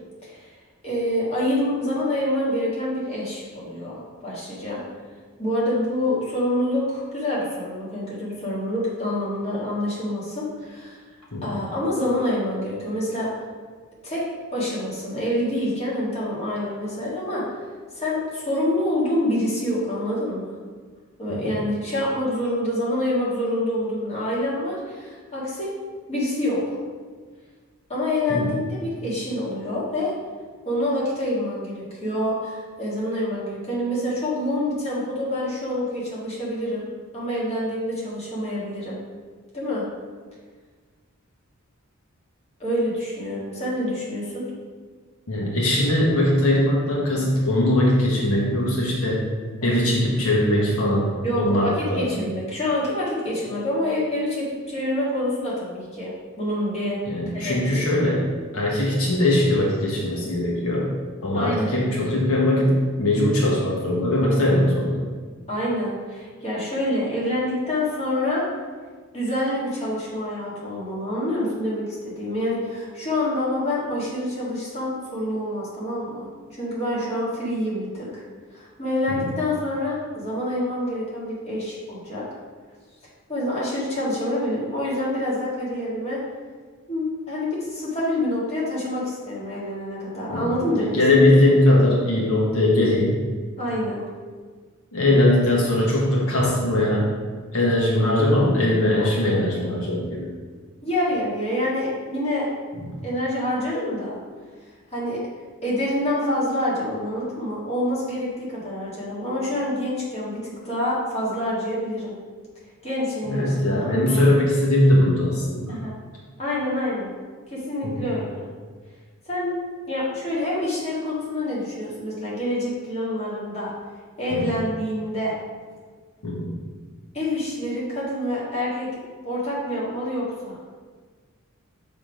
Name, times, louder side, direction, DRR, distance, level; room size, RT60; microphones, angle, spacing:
voice 1, 0.2-0.5 0.8-4.8 5.4-11.0 11.4-13.3 14.0-14.2 14.5-17.4 18.0-20.5 21.2-25.7 26.1-26.8 27.9-30.1 30.7-36.8 37.1-39.0 39.5-39.8 42.6-44.5 49.6-49.7 51.2-57.0 57.3-57.7 61.3-61.7 65.5-68.5 69.1-78.2 78.5-82.3 83.3-86.2 86.9-91.2 93.6-94.0 99.0-99.1 100.8-102.5 103.0-104.2 104.9-105.2 105.6-112.1 112.8-114.2 115.7-115.9 116.4-117.1 117.5-118.5 119.3-119.5 119.9-123.7 124.2-125.3 127.1-128.9 129.2-130.6, left 1 dB, 30° left, -8 dB, 1.9 m, -27 dB
voice 2, 45.3-49.2 49.6-52.2 57.1-58.3 58.5-60.9 61.2-65.1 79.1-79.3 90.3-90.5 90.8-93.2 94.9-97.1 97.5-100.3 113.2-115.8 117.8-117.9 124.3-124.4 126.2-126.5, left 1 dB, 80° left, -4 dB, 1.3 m, -20 dB
6.1 x 3.7 x 5.0 m, 1.5 s
head